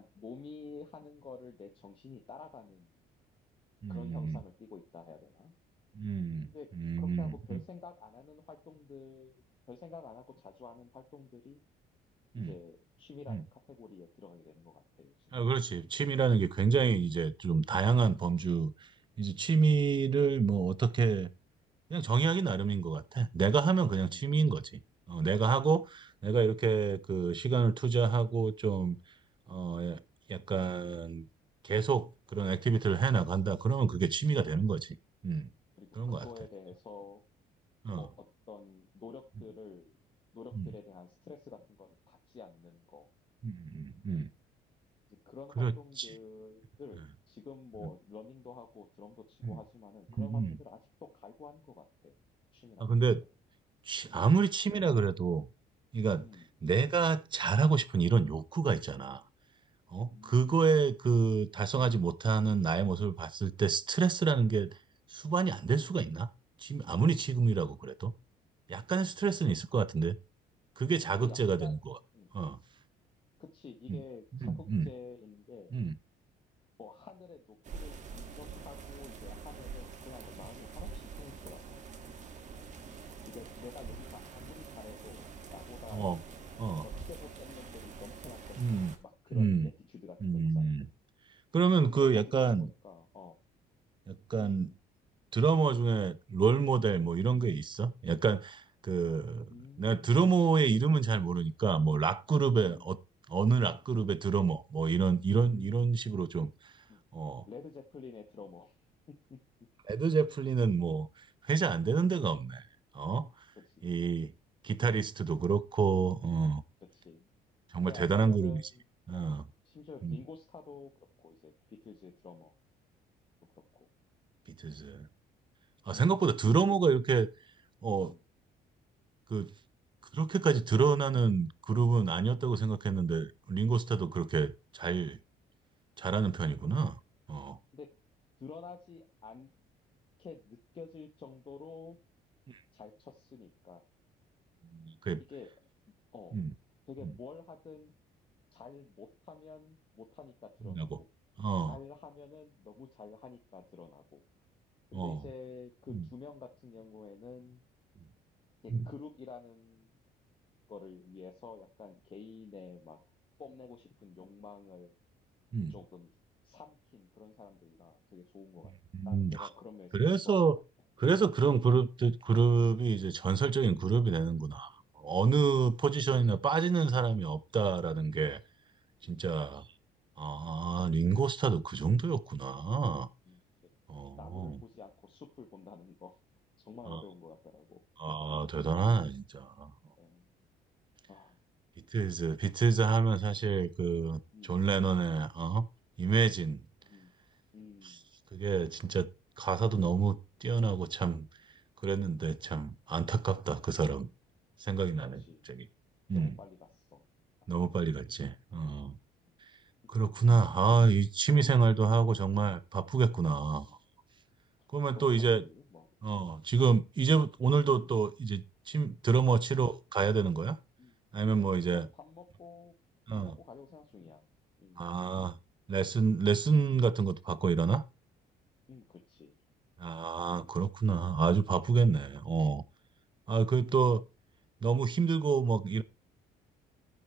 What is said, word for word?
몸이 하는 거를 내 정신이 따라가는 그런 음, 형상을 띠고 있다 해야 되나? 음, 근데 그렇게 하고 음, 별 음, 생각 안 하는 활동들, 별 생각 안 하고 자주 하는 활동들이 음, 이제 취미라는 음. 카테고리에 들어가게 되는 것 같아요, 요즘. 아, 그렇지. 취미라는 게 굉장히 이제 좀 다양한 범주, 이제 취미를 뭐 어떻게 그냥 정의하기 나름인 것 같아. 내가 하면 그냥 음, 취미인 거지. 어, 내가 하고, 내가 이렇게 그 시간을 투자하고 좀, 어, 약간 계속 그런 액티비티를 해 나간다. 그러면 그게 취미가 되는 거지. 음, 그리고 그런 것 같아. 그거에 대해서 어, 어, 어떤 노력들을, 음, 노력들에 대한 스트레스 같은 거를 받지 않는 거. 음, 음, 음. 이제 그런 그렇지. 활동들을 음, 지금 음, 뭐 러닝도 하고 드럼도 치고 음, 하지만은 그런 음. 활동들을 아직도 갈구하는 것 같아. 아, 취미라는 근데 것들을. 취- 아무리 취미라 그래도, 그러니까 음, 내가 잘하고 싶은 이런 욕구가 있잖아. 어? 음, 그거에 그 달성하지 못하는 나의 모습을 봤을 때 스트레스라는 게 수반이 안 될 수가 있나? 지금 아무리 지금이라고 그래도 약간의 스트레스는 있을 것 같은데 그게 그 자극제가 되는 약간, 거. 음, 어, 그치. 음, 이게 음, 음, 자극제인 게 음, 뭐 하늘에 높이를 공격하고 이제 하면은 그냥 내 마음이 한없이 힘이 들어. 이게 내가 여기서 아무리 잘해도 나보다 어, 어, 더 최고 댄분들이 넘쳐날 것이다. 음, 막 그런 음, 애티튜드 같은 거 있잖아. 음. 그러면 그런 그 거 있다 약간 보니까 어, 약간 드러머 중에 롤 모델 뭐 이런 게 있어? 약간 그 내가 음, 드러머의 이름은 잘 모르니까 뭐 락 그룹의 어, 어느 락 그룹의 드러머 뭐 이런 이런 이런 식으로 좀 어, 레드 제플린의 드러머. 레드 제플린은 뭐 회자 안 되는 데가 없네. 어? 그치, 이 기타리스트도 그렇고 어, 그치. 정말 이제 대단한 그룹이지. 아니면은 어, 심지어 음, 링고 스타도 그렇고 이제 비틀즈의 드러머도 그렇고. 비트즈. 아, 생각보다 드러머가 이렇게 어, 그 그렇게까지 드러나는 그룹은 아니었다고 생각했는데 링고스타도 그렇게 잘 잘하는 편이구나. 어. 근데 드러나지 않게 느껴질 정도로 잘 쳤으니까 그 이게 어 음, 되게 음, 뭘 하든 잘 못하면 못하니까 하고 드러나고 어, 잘하면은 너무 잘하니까 드러나고 근데 어, 이제 그 음, 두 명 같은 경우에는 이제 음, 그룹이라는 거를 위해서 약간 개인의 막 뽐내고 싶은 욕망을 음, 조금 삼킨 그런 사람들이라 되게 좋은 것 같아. 난 음. 내가 그런 면에서 되게 좋아하는 그래서 것 같아. 그래서 그런 그룹들 그룹이 이제 전설적인 그룹이 되는구나. 어느 포지션이나 빠지는 사람이 없다라는 게 진짜 아 링고스타도 그 정도였구나. 음, 이제 나무를 어. 보지 않고 숲을 본다는 거 정말 어. 어려운 것 같더라고. 아, 대단하네, 진짜. 어, 아, 비틀즈, 비틀즈 하면 사실 그, 음, 존 레논의, 어? 이매진. 음, 음, 그게 진짜 가사도 너무 뛰어나고 참, 그랬는데 참 안타깝다, 그 사람. 생각이 나네, 그치. 갑자기. 너무 음, 빨리 갔어. 너무 빨리 갔지. 어, 그렇구나. 아, 이 취미 생활도 하고 정말 바쁘겠구나. 그러면 또 이제, 그렇지. 뭐, 어, 지금, 이제, 오늘도 또 이제 침, 드러머 치러 가야 되는 거야? 음, 아니면 뭐 이제, 이제 밥 먹고 밥 어, 먹고 가려고 생각 중이야. 음, 아, 레슨, 레슨 같은 것도 받고 일어나? 음, 그렇지. 아, 그렇구나. 아주 바쁘겠네. 어. 아, 그 또, 너무 힘들고, 막,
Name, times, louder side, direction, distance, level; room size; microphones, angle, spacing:
voice 1, 0.0-2.9 3.9-5.5 6.5-6.7 7.0-9.4 9.7-11.6 12.3-15.3 24.1-24.6 30.9-31.0 35.8-37.2 38.0-40.0 40.3-43.1 45.3-52.1 52.5-52.9 54.1-54.3 56.2-56.5 60.1-60.7 69.4-69.5 71.2-71.7 72.1-72.3 73.4-75.7 76.8-81.8 82.3-82.4 83.3-86.1 86.8-90.7 91.8-91.9 92.3-93.4 94.4-94.6 97.0-97.2 99.5-100.4 102.6-102.9 103.6-103.8 105.4-105.9 106.9-107.0 107.5-108.8 109.1-109.4 112.0-112.3 113.6-113.8 114.8-115.0 116.9-117.3 117.8-118.8 119.1-119.4 119.6-122.5 123.5-123.9 125.9-126.1 126.4-126.8 127.9-128.2 137.7-137.9 138.4-139.5 140.2-142.0 142.7-143.8 145.3-145.5 145.9-146.4 146.9-147.9 148.5-151.1 151.6-154.2 154.9-157.6 158.6-159.9 160.7-163.0 163.4-164.9 165.7-166.1 166.4-168.7 169.0-170.5 179.0-179.4 183.3-183.4 184.1-186.2 186.6-187.8 190.0-190.3 191.1-191.4 191.9-192.0 194.3-194.6 196.8-197.1 197.5-198.0 205.1-205.4 206.1-207.0 209.3-209.4 211.3-211.5 212.9-213.0 213.6-213.7 214.6-214.7 214.9-215.1 215.3-216.3 217.7-217.9 220.8-220.9 221.7-222.7 223.1-224.2 224.6-224.8 228.7-229.3 233.3-233.5, left 5 dB, 30° left, 1.1 m, -50 dB
voice 2, 3.8-4.4 5.9-6.5 6.7-7.6 12.3-12.5 13.3-13.4 15.3-18.9 19.2-21.3 21.9-24.8 25.1-29.0 29.5-30.0 30.3-31.3 31.6-35.0 35.2-35.5 36.0-36.3 37.8-38.0 40.5-40.7 43.4-44.3 45.6-46.1 49.4-49.6 50.2-50.6 52.8-53.2 53.9-55.5 55.9-56.2 56.6-59.2 59.9-64.8 65.1-66.3 66.6-68.1 68.7-70.2 70.8-71.9 72.3-72.6 73.9-74.0 74.4-74.9 75.7-75.9 85.9-86.2 86.6-86.8 88.6-88.9 89.3-89.7 90.2-90.9 91.5-92.7 94.1-94.7 95.3-103.0 103.3-106.7 107.1-107.4 109.9-112.6 112.9-113.3 113.8-114.3 114.6-116.6 117.7-118.6 119.1-119.4 120.0-120.2 124.5-125.1 125.9-127.3 127.8-128.1 129.3-129.5 130.1-135.2 136.0-137.0 137.3-137.6 142.5-142.6 144.7-145.2 146.3-146.5 150.7-150.9 151.4-151.8 154.9-155.2 155.9-156.0 158.7-158.9 165.5-165.7 168.9-169.5 169.9-170.6 171.0-178.4 179.1-179.7 180.2-183.1 183.9-184.6 186.9-187.0 188.0-189.7 191.9-195.7 196.0-196.6 197.8-198.0 198.3-199.1 199.4-201.3 201.8-204.1 204.6-205.7 206.1-206.4 207.5-209.0 209.9-213.7 214.7-215.4 216.0-220.6 221.1-221.9 223.1-223.3 224.8-225.4 225.7-227.8 229.8-232.6 233.3-234.0 234.6-235.8, right 5 dB, 30° right, 0.7 m, -29 dB
sound 1, 77.6-89.0, right 5 dB, 45° right, 1.7 m, -46 dB
14.0 x 4.8 x 4.4 m
cardioid pair, 110°, 17 cm